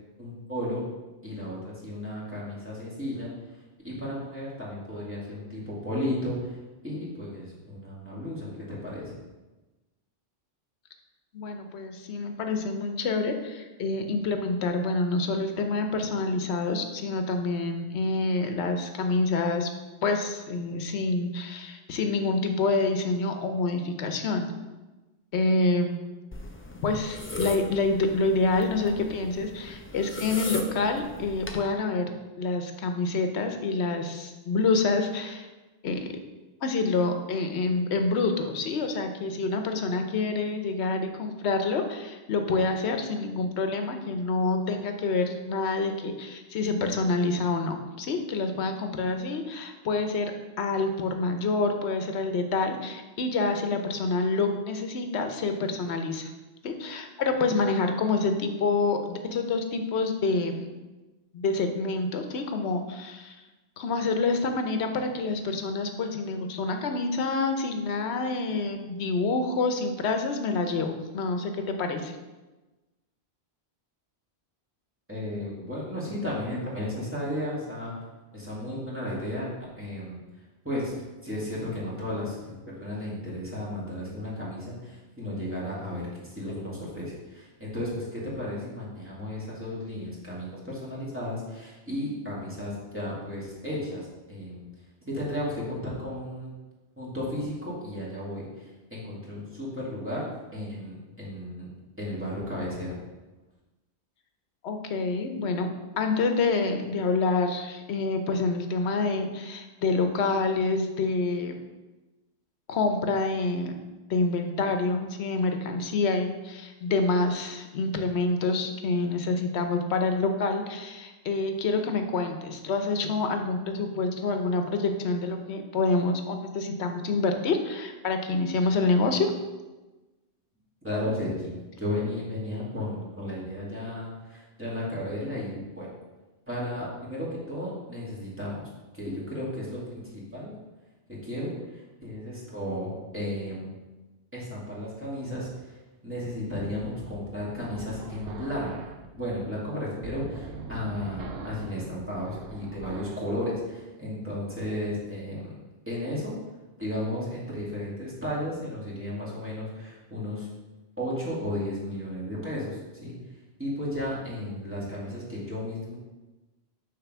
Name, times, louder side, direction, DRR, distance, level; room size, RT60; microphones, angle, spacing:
voice 1, 0.2-0.8 1.2-3.3 3.8-6.6 6.8-9.2 75.1-77.9 78.3-79.5 79.8-80.2 80.6-80.9 81.2-94.7 95.1-96.5 97.0-100.2 100.5-101.7 102.0-103.0 130.8-135.9 136.5-138.6 138.9-140.5 141.1-143.7 144.3-145.7 146.0-148.7 149.2-155.6 155.9-156.3 156.8-160.5 161.0-163.2 163.6-165.9, left 1 dB, 10° right, -7 dB, 2.0 m, -34 dB
voice 2, 11.3-19.7 20.0-24.5 25.3-26.0 26.8-32.1 32.4-35.5 35.8-36.0 36.6-50.3 50.6-56.3 56.6-60.7 61.3-63.4 63.8-72.2 104.6-105.7 106.0-111.5 112.7-113.7 114.1-129.3 130.9-131.0, left 3 dB, 75° left, 6 dB, 1.0 m, -27 dB
sound 1, 26.3-31.6, left 1 dB, 20° left, 0.4 m, -38 dB
sound 2, 146.6-153.3, right 3 dB, 65° right, 0.9 m, -42 dB
6.7 x 3.4 x 6.0 m, 1.1 s
omnidirectional pair, 1.1 m